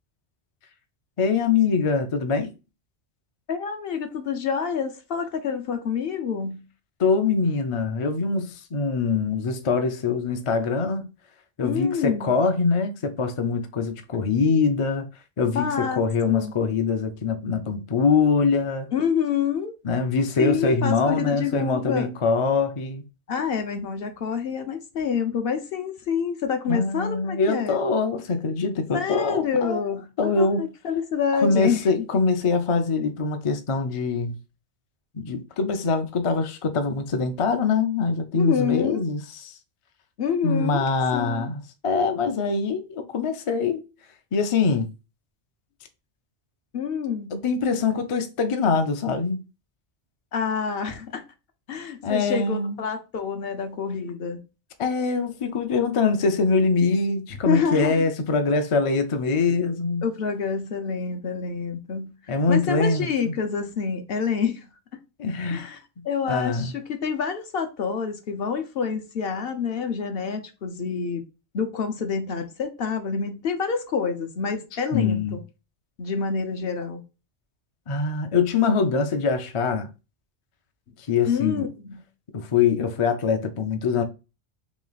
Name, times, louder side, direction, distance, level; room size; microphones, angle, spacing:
voice 1, 1.2-2.5 7.0-11.1 11.6-15.1 15.4-18.9 19.8-23.0 26.7-29.8 30.2-30.7 31.3-34.4 35.1-39.5 40.4-43.8 44.3-44.9 47.3-49.4 52.0-52.8 54.8-60.1 62.3-63.3 65.2-66.7 74.9-75.4 77.9-79.9 81.0-81.7 82.3-84.0, left 4 dB, 45° left, 0.4 m, -23 dB
voice 2, 3.5-6.6 11.6-12.4 15.5-16.0 16.3-16.5 18.9-19.7 20.4-22.1 23.3-27.8 28.9-32.1 38.3-39.0 40.2-40.8 41.1-41.5 46.7-47.4 50.3-51.2 51.7-54.4 57.3-58.0 60.0-62.1 62.5-64.7 65.5-65.8 66.0-71.2 71.5-75.4 76.0-77.0 81.2-82.0, left 6 dB, 65° left, 0.9 m, -27 dB
3.1 x 3.0 x 3.9 m
omnidirectional pair, 1.1 m